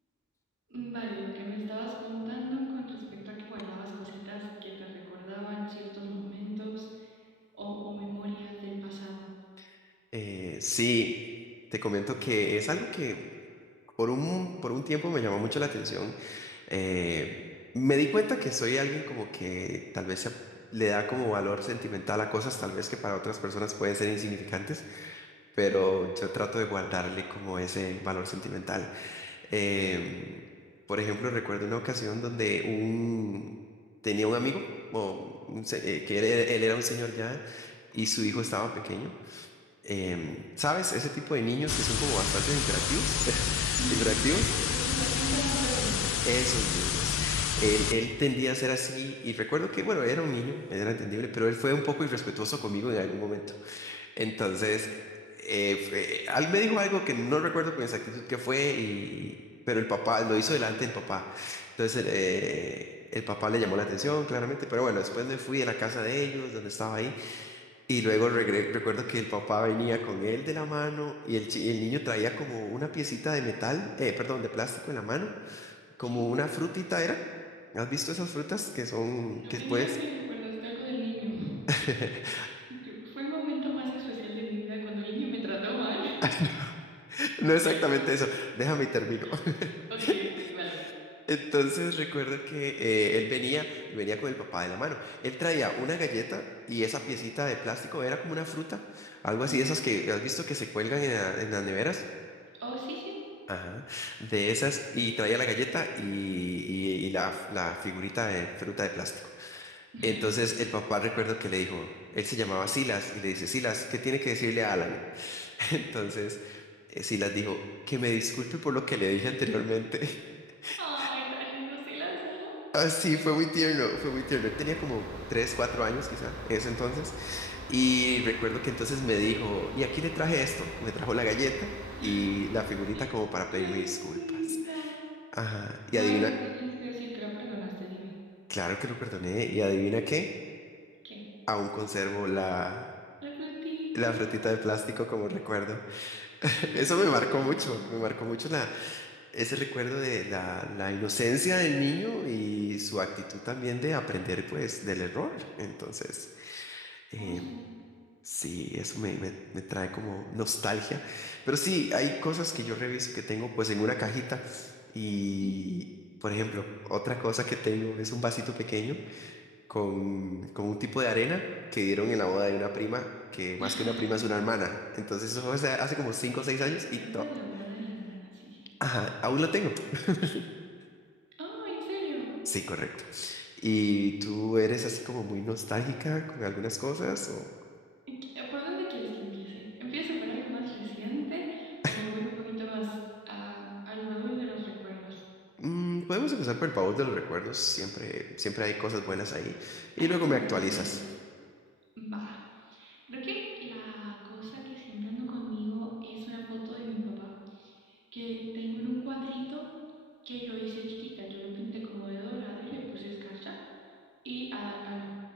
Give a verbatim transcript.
Mm, Vale, lo que me estabas contando con respecto a que guardabas cositas que te recordaban ciertos momentos o, o memorias del pasado. Eh, sí, te comento que es algo que por un, por un tiempo me llamó mucho la atención. Eh, Me di cuenta que soy alguien como que tal vez se- le da como valor sentimental a cosas tal vez que para otras personas pueden ser insignificantes, pero yo trato de guardarle como ese valor sentimental. Eh, por ejemplo, recuerdo una ocasión donde un, tenía un amigo, o un se- eh, que él, él era un señor ya, y su hijo estaba pequeño. Em, ¿sabes? Ese tipo de niños que son como bastante interactivos. Hiperactivos. Esos mismos. Él, él tendía a ser así y recuerdo que, bueno, era un niño, era entendible, pero él fue un poco irrespetuoso conmigo en algún momento. Entonces, eh, fue- él me dijo algo que no recuerdo con exactitud qué fue, y, pero el papá lo hizo delante del papá. Entonces, eh, el papá le llamó la atención, claramente, pero bueno, después me fui a la casa de ellos, donde estaba ahí, y luego regre- recuerdo que el papá venía con él de la mano y el, chi- el niño traía como una piecita de metal, eh, perdón, de plástico en la mano, como una frutita era. ¿Has visto esas frutas que son, que No, mira puedes? que me recordaste algo del niño. Creo que fue el momento más especial de mi vida cuando el niño me trató mal. No exactamente eso, déjame y termino. Ok, ok, vale. Entonces recuerdo que eh, él venía y venía con el papá de la mano. Él traía una galleta y esa piecita de plástico era como una fruta, algo así, esas que has visto que se cuelgan en, la- en las neveras. Oh, sí, sí. Ajá, de esas, y traía la galleta y, y- y la, la figurita de fruta de plástico. Entonces el papá recuerdo que le dijo, él se llamaba Silas, y le dice, Silas, ¿qué tiene que decirle a Alan? Entonces eh, Silas dijo, que me disculpe por lo que le dije anteriormente. Ay, tan lindo Silas, ¿no? Así fue muy tierno, fue muy tierno. Él tenía como tres cuatro años quizá, en ese entonces. Y recuerdo que entonces me dijo, y aquí le traje esto. Me trajo la galleta y la figurita como para pedirme Ay, qué disculpas. linda. Ajá, y No, ¿y adivina, qué le tienes que decir? Que lo perdonaste, dime. claro que lo perdoné, y adivina qué, ¿Qué? aún conservo la, La la frutita. frutita de plástico como recuerdo. Eso me marcó mucho, me marcó mucho la, ese recuerdo de la, la inocencia del niño y su actitud también de aprender pues del error. Entonces, Oh, eh, sí. sí, eso me, me- me trae como nostalgia. Pero sí, hay cosas que yo reviso que tengo pues en una cajita, y, por ejemplo, otra cosa que tengo es un vasito pequeño con, con un tipo de arena que dieron en la boda de una prima, que más que una prima es una hermana. Entonces eso fue hace, hace como cinco o seis años y ¿Recuerdas to- la boda de la hermana? Sí, sí. ajá, aún lo tengo. Ah, ¿en serio? Sí, correcto. ¿Y tú eres así como muy nostálgica con algunas cosas o ¿Qué- ¿Por dónde quieres que empiece? ¿Empiezo por algo más reciente o me voy un poquito más a- al baúl de los recuerdos? Mm, podemos empezar por el baúl de los recuerdos? Siempre, siempre hay cosas buenas ahí. Y Hay luego me cosas actualizas. buenas. Va. Creo que la cosa que siempre ando conmigo es una foto de mi papá que tengo en un cuadrito que yo hice chiquita. Yo lo pinté como de dorado y le puse escarcha y a- al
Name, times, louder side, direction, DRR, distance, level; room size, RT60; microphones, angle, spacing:
voice 1, 0.7-6.9 7.5-9.2 38.2-38.3 43.8-46.1 54.6-54.8 76.0-76.2 79.4-81.5 82.5-86.2 87.6-88.1 89.2-89.3 89.9-91.0 99.5-99.7 102.6-103.2 109.9-110.3 120.8-122.5 132.0-132.3 132.9-133.1 133.5-134.9 135.9-138.1 141.0-141.2 143.2-144.2 146.6-148.1 157.2-157.6 165.4-165.5 173.6-174.2 175.3-175.5 176.4-178.6 181.4-182.3 188.3-193.0 193.3-195.2 200.0-200.9 202.0-202.4 202.7-207.7 208.1-209.6 210.3-213.6 214.2-215.1, right 1 dB, 60° right, -3 dB, 2.7 m, -37 dB
voice 2, 10.1-11.1 11.7-13.2 14.0-17.3 17.7-20.3 20.7-25.3 25.6-30.2 30.9-33.4 34.0-34.6 34.9-39.5 39.8-44.5 46.2-54.9 55.4-59.3 59.7-77.2 77.7-80.0 81.7-82.5 86.2-86.8 87.1-89.7 90.0-90.9 91.3-96.4 96.7-102.0 103.5-109.1 109.4-111.9 112.1-116.6 116.9-117.6 117.9-120.2 120.6-121.1 122.7-131.7 132.0-134.2 134.6-135.0 135.3-136.3 138.5-140.3 141.5-142.9 143.9-157.4 158.2-165.8 166.2-166.6 166.9-169.4 169.7-171.4 171.7-177.2 177.5-177.6 178.8-180.5 182.5-187.4 191.8-192.0 195.6-201.0, left 2 dB, 15° left, 6 dB, 0.5 m, -31 dB
sound 1, 41.7-47.9, left 8 dB, 65° left, 0.5 m, -29 dB
sound 2, 123.9-132.9, right 1 dB, 80° right, 3.3 m, -42 dB
13.0 x 9.9 x 4.7 m, 2.1 s
head